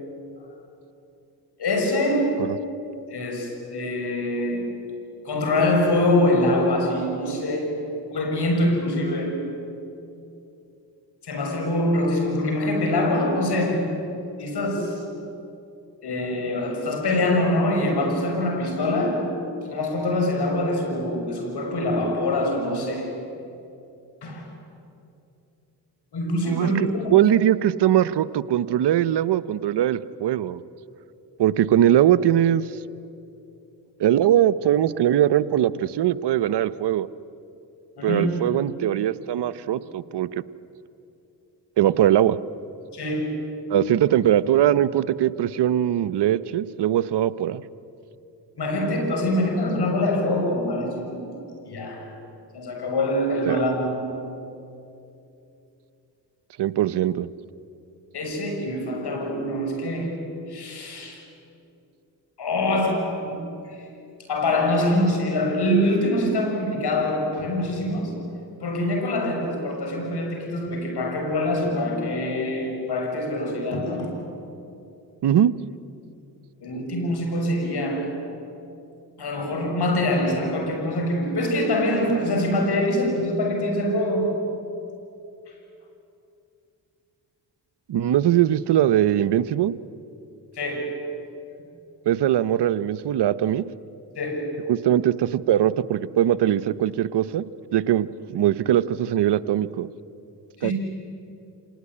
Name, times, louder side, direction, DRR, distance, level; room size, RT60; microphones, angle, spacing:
voice 1, 1.6-2.5 3.1-4.7 5.2-7.8 8.1-9.5 11.2-13.9 14.4-15.0 16.0-23.2 24.2-24.5 26.1-27.3 38.0-38.4 42.9-43.5 48.6-51.4 51.7-52.1 52.5-54.2 58.1-60.2 60.5-61.2 62.4-63.8 64.3-68.2 68.6-74.1 76.6-78.2 79.2-84.4 90.5-91.0 94.2-94.6 100.6-100.7, left 1 dB, 65° left, 4 dB, 6.4 m, -24 dB
voice 2, 26.4-30.6 31.4-32.6 34.0-37.1 38.0-40.3 41.8-42.4 43.7-47.6 53.5-53.6 56.6-57.3 75.2-75.5 87.9-89.7 92.1-93.6 94.7-97.4 97.7-99.9 100.6-100.7, right 11 dB, 70° right, 16 dB, 0.9 m, -21 dB
26.5 x 19.0 x 9.9 m, 2.7 s
supercardioid pair, 60°, 42 cm